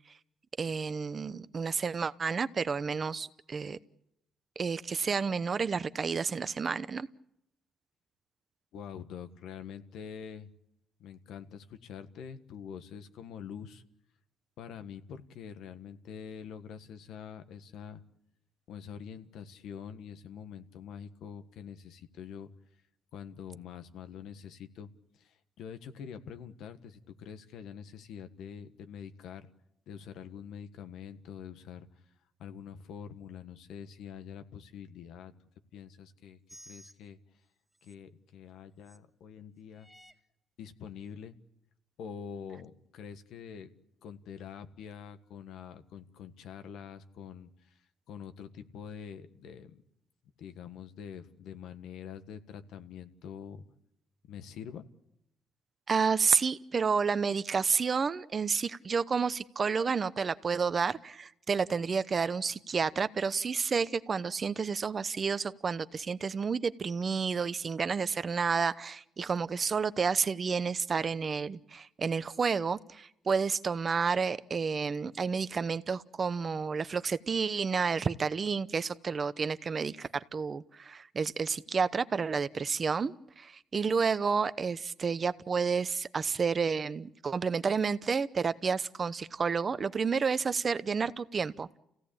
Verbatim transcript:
en una semana, pero al menos eh, eh, que sean menores las recaídas en la semana, ¿no? Wow, Doc, realmente me encanta escucharte. Tu voz es como luz para mí porque realmente logras esa, esa, o esa orientación y ese momento mágico que necesito yo cuando más, más lo necesito. Yo de hecho quería preguntarte si tú crees que haya necesidad de, de medicar, de usar algún medicamento, de usar alguna fórmula, no sé si haya la posibilidad, ¿tú qué piensas, qué, qué crees que, que, que haya hoy en día disponible? ¿O crees que con terapia, con, ah, con, con charlas, con, con otro tipo de, de, digamos, de, de maneras de tratamiento me sirva? Ah, sí, pero la medicación en sí, yo como psicóloga no te la puedo dar, te la tendría que dar un psiquiatra, pero sí sé que cuando sientes esos vacíos o cuando te sientes muy deprimido y sin ganas de hacer nada y como que solo te hace bien estar en el, en el juego, puedes tomar, eh, em, hay medicamentos como la fluoxetina, el Ritalin, que eso te lo tiene que medicar tu, el el psiquiatra para la depresión. Y luego, este, ya puedes hacer eh, complementariamente terapias con psicólogo. Lo primero es hacer, llenar tu tiempo.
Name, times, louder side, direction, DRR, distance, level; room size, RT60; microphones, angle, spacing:
voice 1, 0.6-3.8 4.6-7.1 55.9-91.8, right 5 dB, 40° right, 14 dB, 0.9 m, -30 dB
voice 2, 8.7-10.5 11.0-13.8 14.6-18.0 18.7-22.5 23.1-24.9 25.1-29.5 29.9-32.0 32.4-35.3 35.7-37.2 37.8-39.9 40.6-41.3 42.0-43.7 44.0-49.8 50.4-53.6 54.2-54.9, left 7 dB, 80° left, 9 dB, 1.5 m, -45 dB
sound 1, 36.5-36.9 37.7-37.9 38.8-39.0 39.7-40.1 40.9-41.0, equal, 5° right, 1.7 m, -53 dB
29.5 x 16.5 x 8.7 m, 0.84 s
cardioid pair, 90°, 0 cm